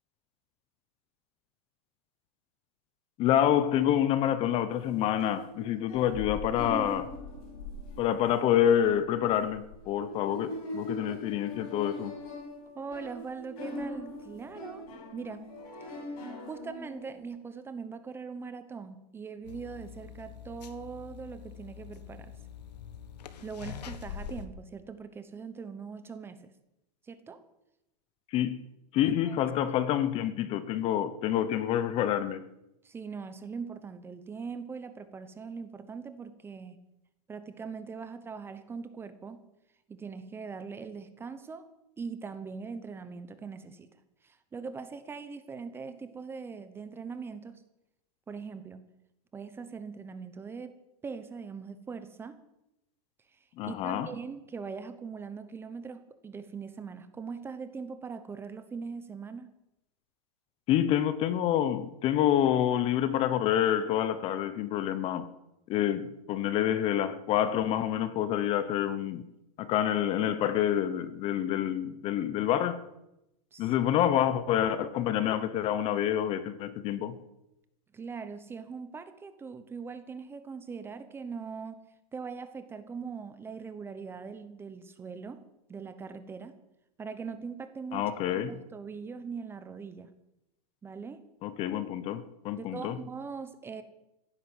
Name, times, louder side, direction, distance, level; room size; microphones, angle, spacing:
voice 1, 3.2-7.1 8.0-12.1 28.3-28.6 28.9-32.4 53.6-54.1 60.7-65.3 65.7-69.2 69.6-72.8 73.6-77.2 87.9-88.5 91.4-93.0, left 10 dB, 30° left, 0.9 m, -27 dB
sound 1, 4.7-17.2, left 1 dB, 65° left, 7.3 m, -41 dB
voice 2, 12.7-14.8 15.1-15.4 15.8-22.3 23.4-26.4 27.0-27.4 29.0-29.4 32.8-36.8 37.3-39.4 39.9-41.7 42.0-43.9 44.2-47.6 48.3-48.8 49.3-50.7 51.0-52.4 53.3-59.5 73.5-73.7 77.9-81.8 82.1-85.4 85.7-86.5 87.0-88.0 88.3-90.1 90.8-91.2 92.5-93.8, right 5 dB, 10° right, 0.9 m, -41 dB
sound 2, 19.4-24.5, left 8 dB, 85° left, 1.6 m, -44 dB
16.0 x 10.5 x 8.0 m
supercardioid pair, 155°, 20 cm